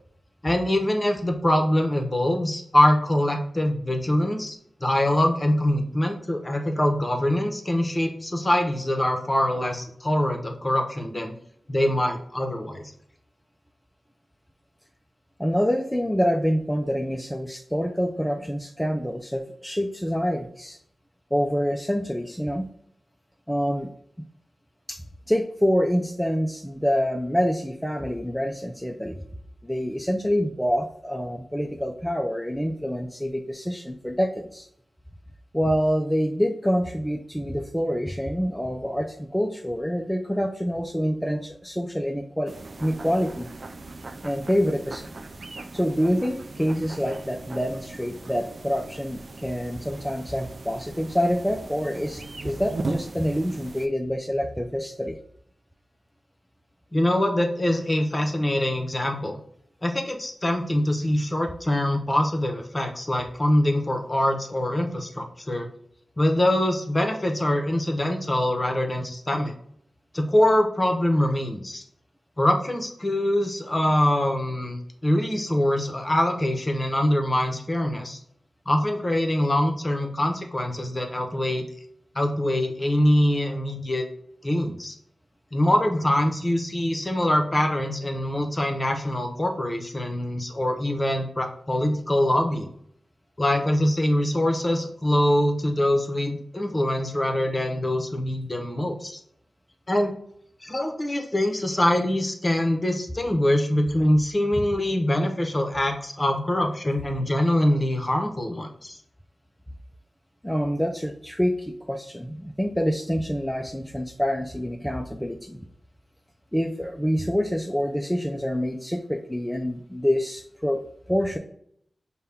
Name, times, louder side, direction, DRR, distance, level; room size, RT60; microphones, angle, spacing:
voice 1, 0.4-11.3 11.7-12.9 56.9-59.4 59.8-65.7 66.2-69.5 70.1-71.8 72.4-78.2 78.7-81.7 82.1-84.1 84.4-85.0 85.5-92.7 93.4-99.2 99.9-100.1 100.6-109.0, left 1 dB, 30° left, 4 dB, 0.8 m, -24 dB
voice 2, 15.4-20.8 21.3-22.7 23.5-23.9 24.9-29.2 29.6-34.7 35.5-43.5 44.2-45.1 45.7-55.2 110.4-115.6 116.5-120.8 121.1-121.4, equal, 5° left, 2 dB, 0.4 m, -26 dB
sound 1, 42.5-53.9, right 2 dB, 60° right, 0.4 m, -38 dB
5.3 x 2.2 x 3.5 m, 0.67 s
cardioid pair, 45°, 0 cm